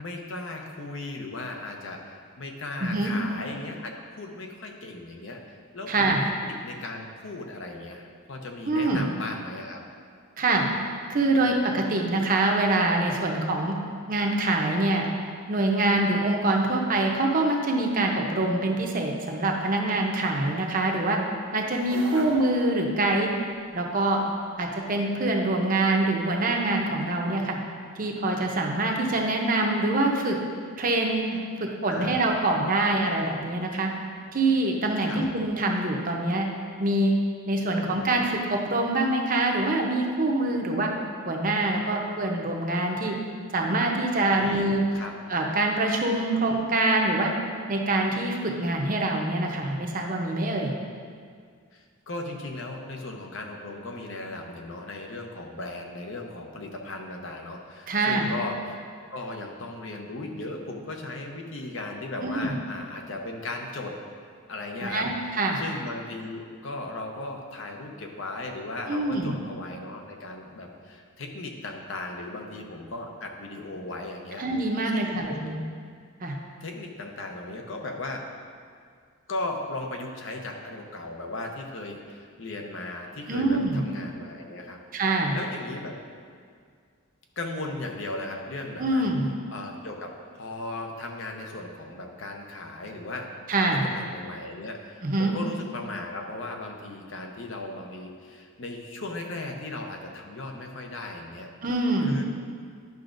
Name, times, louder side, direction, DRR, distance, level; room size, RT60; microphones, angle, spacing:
voice 1, 0.0-5.9 6.4-9.8 11.3-11.4 22.1-22.3 31.9-32.2 35.0-35.2 37.7-38.0 44.3-44.7 44.9-45.1 46.4-46.5 51.7-58.8 59.1-64.0 64.5-74.4 74.9-75.4 76.6-78.2 79.3-85.0 85.3-85.9 87.4-89.0 89.5-93.3 93.7-101.5 102.0-102.2, left 2 dB, 60° left, 2 dB, 0.8 m, -37 dB
voice 2, 2.8-3.1 5.9-6.2 8.7-9.0 10.4-10.6 11.1-13.7 14.1-15.1 15.5-21.2 21.5-23.3 23.7-24.2 24.6-27.6 28.0-30.4 30.8-33.9 34.3-36.5 36.8-37.2 37.5-40.9 41.3-43.1 43.5-44.9 45.3-47.3 47.7-50.7 57.9-58.3 62.2-62.5 64.8-65.6 68.9-69.3 74.4-75.6 76.2-76.4 83.3-83.8 84.9-85.4 88.8-89.3 93.5-93.8 95.0-95.3 101.6-102.2, right 2 dB, 40° right, 1 dB, 0.7 m, -25 dB
sound 1, 21.8-23.8, right 2 dB, 85° right, 0.6 m, -40 dB
10.5 x 5.9 x 2.6 m, 2.1 s
head